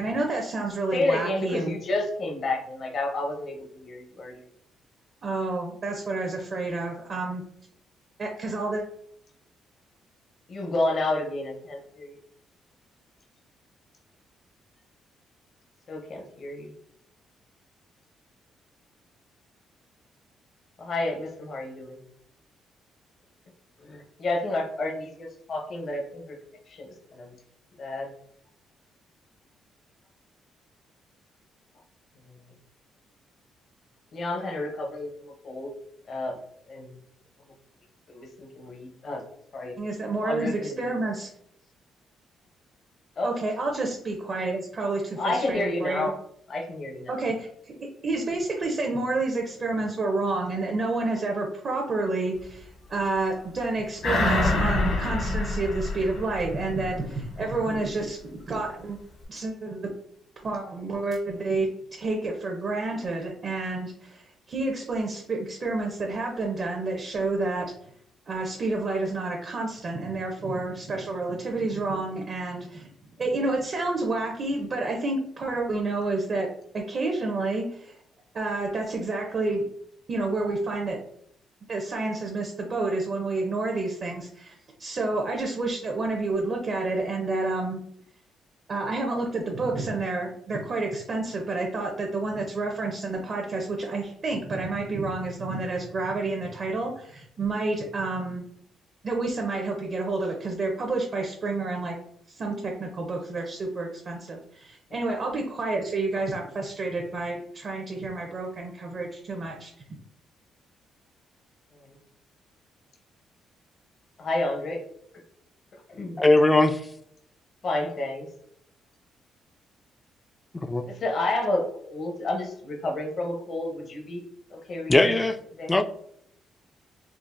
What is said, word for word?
I know that sounds really Say it wacky. Again because and... you just came back and like I, I wasn't able to hear you earlier. Oh, that's what I was afraid of. Um, because all the you've gone out again. I can't hear you. Still can't hear you. Well, hi, Wisdom. How are you doing? Yeah, I think our Artesia was talking, but I think her connection is kind of bad. Yeah, I'm kind of recovering from a cold, uh, and I hope the Wisdom can read. Uh, sorry. Is that more of these experiments? Okay, I'll just be quiet. It's probably too frustrating. I can hear you now. I can hear you now. Okay, he's basically saying more of these experiments were wrong, and that no one has ever properly uh, done experiments on constancy of the speed of light, and that everyone has just gotten to the point where they take it for granted. And he explains experiments that have been done that show that uh, speed of light is not a constant, and therefore special relativity is wrong. And it, you know, it sounds wacky, but I think part of what we know is that occasionally uh, that's exactly, you know, where we find that, that science has missed the boat, is when we ignore these things. So I just wish that one of you would look at it, and that um, Uh, I haven't looked at the books, and they're they're quite expensive, but I thought that the one that's referenced in the podcast, which I think, but I might be wrong, is the one that has gravity in the title, might, um, that Wisa might help you get a hold of it, because they're published by Springer, and like some technical books, they're super expensive. Anyway, I'll be quiet so you guys aren't frustrated by trying to hear my broken coverage too much. Hi, Andre. Hey, everyone. Fine, thanks. Mm-hmm. So I have a cold. I'm just recovering from a cold. Would you be okay? Yeah, yeah. No.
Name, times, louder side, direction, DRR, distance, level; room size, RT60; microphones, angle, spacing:
voice 1, 0.0-1.8 5.2-7.4 8.2-8.8 39.8-41.3 43.2-46.1 47.1-47.5 48.0-59.0 59.3-59.9 60.4-67.7 68.3-72.9 73.2-76.5 76.7-77.9 78.3-79.6 80.1-81.0 81.7-84.5 84.8-87.8 88.7-98.4 99.0-101.9 102.3-109.7, right 2 dB, 45° right, 1 dB, 0.6 m, -29 dB
voice 2, 0.9-4.4 10.5-12.1 15.9-16.7 20.8-22.0 23.8-26.4 26.7-27.3 27.8-28.1 34.1-35.1 35.4-35.7 36.1-36.4 36.7-36.9 38.1-39.2 39.5-39.8 40.2-40.9 43.2-43.3 45.2-46.1 46.5-47.1 114.2-114.8 115.9-116.2 117.6-118.3 120.9-124.2 124.5-125.0 125.6-125.7, left 2 dB, 50° left, 1 dB, 0.7 m, -30 dB
sound 1, 54.0-56.9 57.3-57.4, left 2 dB, 70° left, 1.2 m, -26 dB
voice 3, 116.2-116.9 120.5-120.8 124.9-125.4 125.7-125.8, left 2 dB, 15° left, 9 dB, 0.3 m, -20 dB
3.8 x 2.4 x 2.5 m, 0.69 s
cardioid pair, 90°, 0 cm